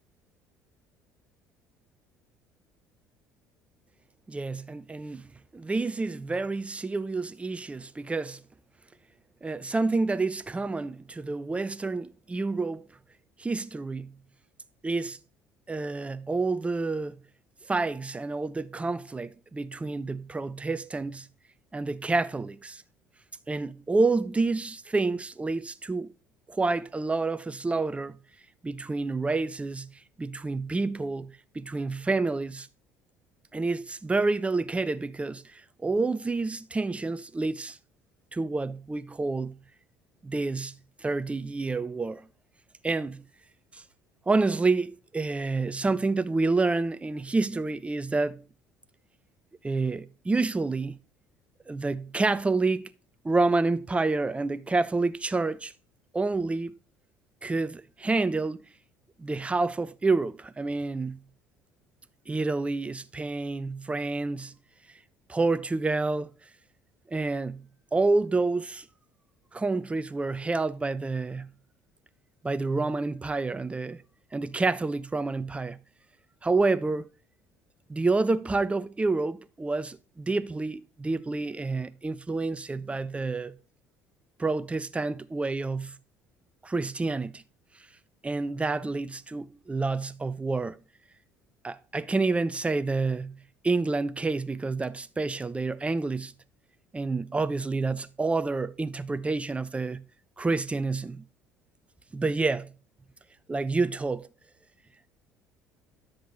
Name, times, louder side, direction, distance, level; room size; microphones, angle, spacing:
voice 1, 4.3-5.3 5.5-8.4 9.4-12.9 13.4-14.1 14.8-15.2 15.7-17.2 17.7-21.3 21.7-22.8 23.5-26.1 26.5-28.2 28.6-29.9 30.2-32.7 33.5-37.8 38.3-39.6 40.2-40.7 41.0-42.3 42.8-43.2 43.7-43.8 44.3-48.4 49.6-51.0 51.7-52.9 53.2-55.7 56.1-56.7 57.4-58.6 59.2-61.2 62.3-64.5 65.3-66.3 67.1-67.6 67.9-68.8 69.5-71.5 72.4-74.0 74.3-75.8 76.4-77.1 77.9-83.5 84.4-86.0 86.6-87.4 88.2-90.8 91.6-93.4 93.6-96.3 96.9-100.0 100.4-101.2 102.1-102.7 103.5-104.3, right 3 dB, 15° right, 0.6 m, -28 dB
10.0 x 7.8 x 3.9 m
figure-of-eight pair, 60°, 8 cm